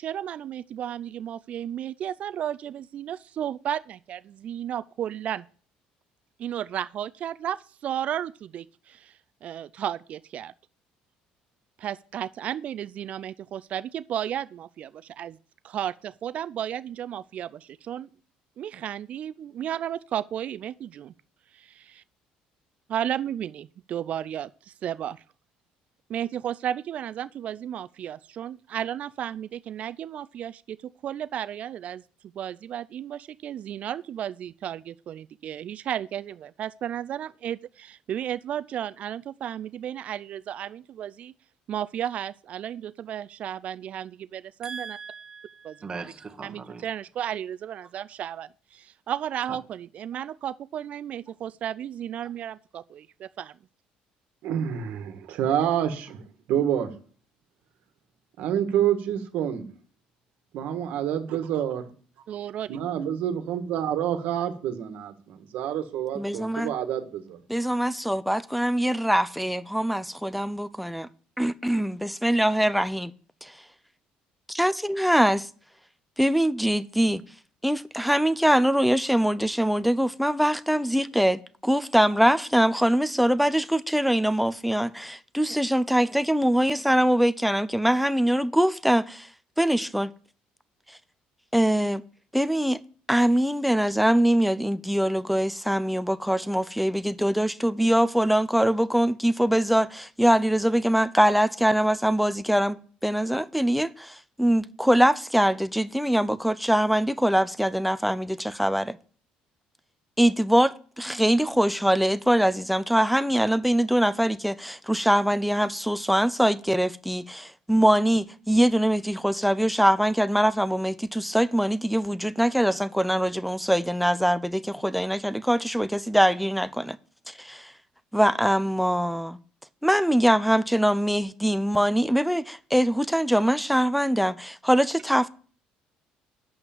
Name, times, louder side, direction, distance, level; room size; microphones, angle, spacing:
voice 1, 0.0-5.5 6.4-9.1 9.4-10.5 11.8-15.4 15.6-18.1 18.6-21.1 21.5-21.8 22.9-25.2 26.1-41.3 41.7-45.0 45.6-46.0 46.4-53.5 62.3-62.7, right 10 dB, 50° right, 0.4 m, -33 dB
voice 2, 44.6-46.8, right 5 dB, 25° right, 1.6 m, -39 dB
voice 3, 54.4-56.2 56.5-56.9 58.4-59.6 60.5-61.8 62.7-67.4, right 10 dB, 70° right, 1.5 m, -27 dB
voice 4, 66.1-66.7 67.5-71.1 71.4-73.1 74.5-75.5 76.2-77.2 77.6-89.3 89.6-90.1 91.5-92.0 92.3-92.8 93.1-109.0 110.2-127.0 127.3-127.7 128.1-129.4 129.8-135.3, equal, ahead, 0.5 m, -23 dB
7.8 x 5.7 x 7.2 m
cardioid pair, 105°, 3 cm